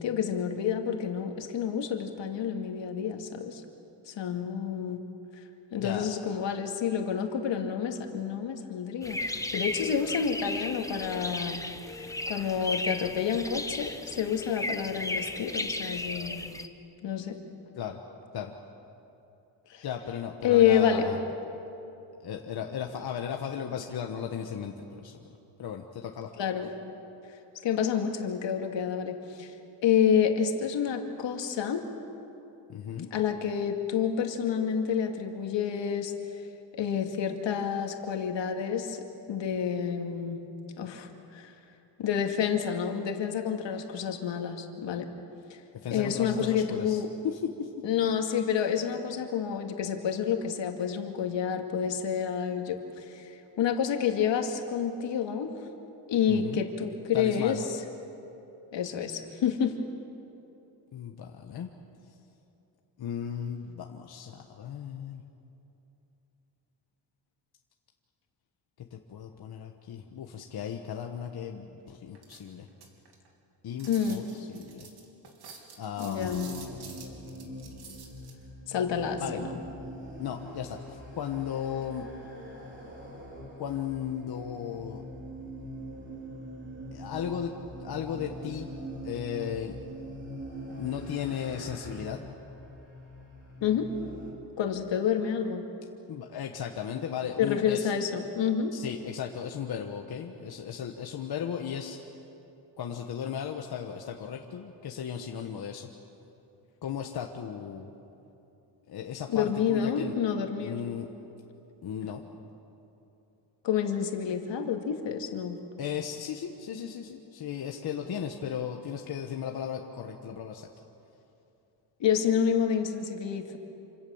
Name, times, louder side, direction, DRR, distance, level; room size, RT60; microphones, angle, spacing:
voice 1, 0.0-3.6 4.1-5.0 5.7-11.6 12.0-16.4 17.0-17.4 19.7-19.9 20.4-21.1 26.4-26.7 27.6-29.5 29.8-31.8 33.0-36.1 36.8-39.0 39.3-40.4 40.8-41.5 42.0-45.1 45.5-45.6 45.9-47.1 47.8-53.3 53.6-55.5 56.1-57.8 58.7-59.7 73.9-74.2 76.0-76.5 78.7-79.6 93.6-93.9 94.6-95.6 97.4-98.7 109.3-110.8 113.6-115.6 122.0-123.6, left 8 dB, 75° left, 4 dB, 2.4 m, -29 dB
voice 2, 5.8-6.1 17.8-18.0 18.3-18.5 19.8-21.2 22.2-25.2 25.6-26.3 32.7-33.1 45.8-47.7 56.3-56.6 57.1-57.6 60.9-61.7 63.0-65.2 68.9-72.7 73.6-74.9 75.8-76.8 79.2-79.4 80.2-82.1 83.6-85.0 86.9-87.5 87.8-88.7 89.0-89.8 90.8-92.3 96.1-97.9 98.7-102.0 102.8-105.9 106.8-107.9 108.9-110.1 110.6-111.1 111.8-112.2 115.8-120.7, left 8 dB, 55° left, 2 dB, 1.4 m, -36 dB
sound 1, 9.0-16.7, left 2 dB, 5° left, 0.9 m, -35 dB
sound 2, 72.2-73.3 73.8-78.3, right 5 dB, 60° right, 3.3 m, -48 dB
sound 3, 76.2-94.3, equal, 25° right, 4.1 m, -43 dB
27.5 x 26.0 x 7.2 m, 2.9 s
wide cardioid pair, 165°, 44 cm